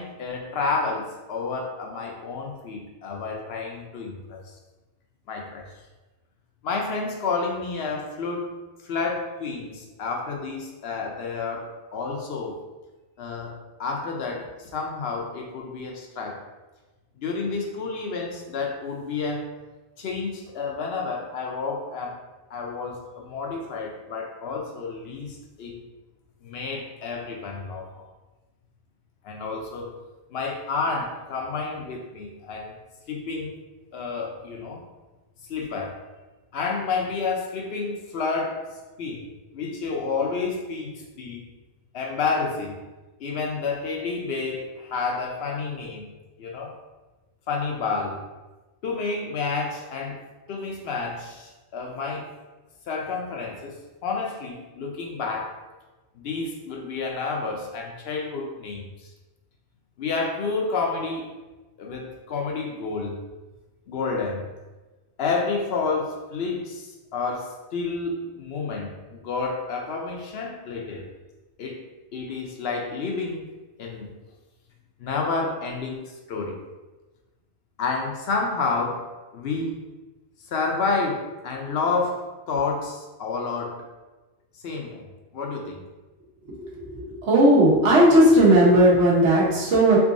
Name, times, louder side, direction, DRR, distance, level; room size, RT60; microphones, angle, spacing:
voice 1, 0.0-4.6 5.3-5.7 6.6-8.5 8.8-12.6 13.2-16.4 17.2-19.5 20.0-22.2 22.5-25.7 26.4-28.0 29.2-29.9 30.3-32.8 33.1-33.5 33.9-34.8 35.5-36.0 36.5-38.6 39.0-39.3 39.5-41.4 41.9-42.8 43.2-46.1 46.4-46.8 47.5-48.2 48.8-50.2 50.5-52.3 52.9-55.6 56.1-59.1 60.0-61.3 61.8-63.2 63.9-64.4 65.2-71.1 71.6-71.8 72.1-73.5 73.8-74.1 75.0-76.6 77.8-79.1 79.3-79.8 80.5-83.8 84.5-85.0 85.3-85.8, left 4 dB, 65° left, 0 dB, 0.8 m, -30 dB
voice 2, 86.6-90.0, right 1 dB, 75° right, -5 dB, 1.4 m, -17 dB
3.8 x 3.6 x 2.5 m, 1.2 s
omnidirectional pair, 1.2 m